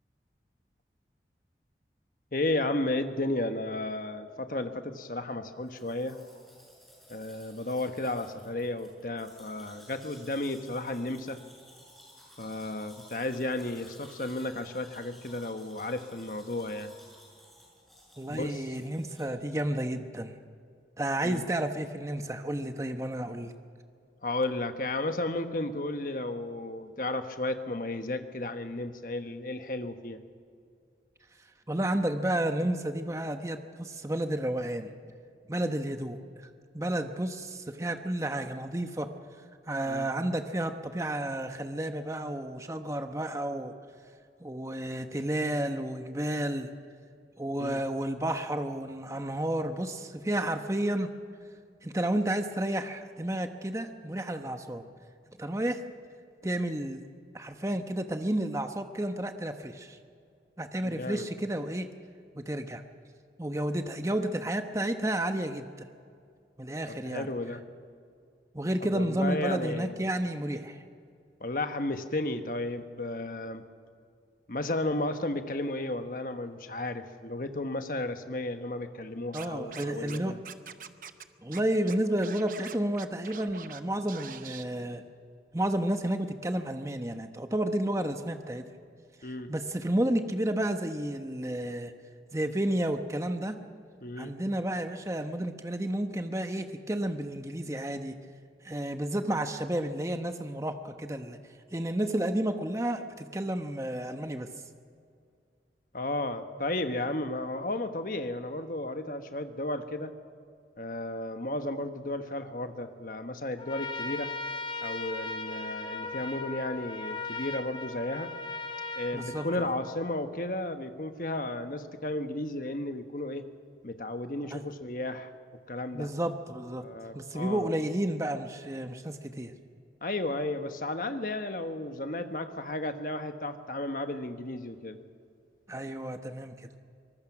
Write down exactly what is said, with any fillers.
ايه يا عم، ايه الدنيا؟ انا الفترة اللي فاتت الصراحة مسحول شوية. أه بدور كده على سفرية وبتاع، فجت قدامي بصراحة النمسا. فكنت عايز يعني استفسر منك على شوية حاجات كده لو عارف في الموضوع يعني. والله بص، النمسا دي جامدة جدا. انت عايز مم. تعرف ايه في النمسا؟ قول لي طيب وانا هقول لك. هقول لك يعني مثلا ممكن تقول لي لو تعرف شوية مميزات كده عن النمسا، ايه ال- إيه الحلو فيها؟ والله عندك بقى النمسا دي بقى ديت، بص، بلد الروقان، بلد الهدوء، بلد بص فيها كل حاجة نظيفة. آه مم. عندك فيها الطبيعة خلابة بقى، وشجر بقى و... وتلال وجبال و... مم. والبحر والأنهار. بص فيها حرفيا، انت لو انت عايز تريح دماغك كده مريحه للاعصاب، انت رايح تعمل حرفيا كده تليين للاعصاب كده، انت رايح ترفرش، رايح تعمل ريفرش جامد. كده وايه وترجع. وجودتها جوده الحياه بتاعتها عاليه جدا من طب الاخر يعني. حلو ده. وغير طب كده النظام والله البلد هناك يعني، يعني مريح. والله حمستني. طيب آه، مثلا هم اصلا بيتكلموا ايه؟ والله انا مش عارف لغتهم مثلا الرسميه اللي هم بيتكلموها اه او او اللغه. اللغة، والله بالنسبه للغه بتاعتهم هم تقريبا معظم ال- معظم الناس هناك بتتكلم الماني، يعني تعتبر دي اللغه الرسميه بتاعتهم. امم. بس في المدن الكبيرة بقى زي ال- زي فينيا والكلام ده، امم. عندنا بقى يا باشا المدن الكبيرة دي ممكن بقى ايه تتكلم بالانجليزي عادي. آه، بالذات مع الشباب اللي هي الناس المراهقة كده، اللي- لان الناس القديمة كلها بتتكلم آه، الماني بس. اه طيب يا عم، ما هو ما طبيعي، انا برضو قريت عن شويه دول كده. آه معظم برضو الدول فيها الحوار ده، لا مثلا الدول الكبيره او ال- اللي فيها مدن يعني كبيره برضو زيها. آه، بتكون بالظبط اه. العاصمه وكده بيكون فيها ناس بتتكلم انجليزي، لان بيكونوا ايه، متعودين يشوفوا سياح والكلام ده. بالظبط بالظبط، اه بس بيبقوا آه. قليلين بقى، مش مش ناس كتير. ايوه ايوه، بس على الاقل يعني لو زنقت معاك في حاجه هتلاقي واحد تعرف تتعامل معاه بالانجليزي وكده. ايوه تمام كده.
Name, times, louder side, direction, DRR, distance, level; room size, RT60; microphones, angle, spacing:
voice 1, 2.3-6.2 7.1-11.4 12.4-16.9 18.3-18.8 21.2-21.4 24.2-30.2 39.9-40.1 47.6-47.8 60.8-61.3 66.9-67.6 68.9-70.0 71.4-73.7 74.5-80.4 89.2-89.5 94.0-94.3 105.9-110.1 110.8-114.3 114.8-118.3 119.0-123.5 123.8-125.3 125.7-126.1 126.8-127.7 130.0-135.0, left 2 dB, 50° left, 7 dB, 1.2 m, -33 dB
Domestic sounds home sounds, 5.6-19.2, equal, ahead, 6.9 m, -56 dB
voice 2, 18.2-20.3 21.0-23.5 31.7-34.9 35.5-36.5 36.7-39.1 39.7-43.7 44.4-46.7 47.4-51.1 51.8-54.8 55.4-55.8 56.4-57.0 57.3-60.0 60.6-61.9 62.3-62.8 63.4-65.9 66.6-67.3 68.5-70.8 79.3-80.3 81.4-85.0 85.5-88.6 89.2-91.9 92.3-93.5 94.2-98.1 98.6-101.4 101.7-104.5 119.1-119.5 124.5-124.6 125.9-126.8 127.1-129.5 135.7-136.5, right 1 dB, 15° right, 7 dB, 1.0 m, -31 dB
Scratching (performance technique), 79.3-80.2 80.4-81.2 81.5-81.6 81.9-83.8 84.1-84.6, right 7 dB, 50° right, 0.8 m, -44 dB
Trumpet, 113.6-120.1, left 3 dB, 30° left, 2.9 m, -38 dB
24.0 x 19.5 x 6.0 m, 2.3 s
head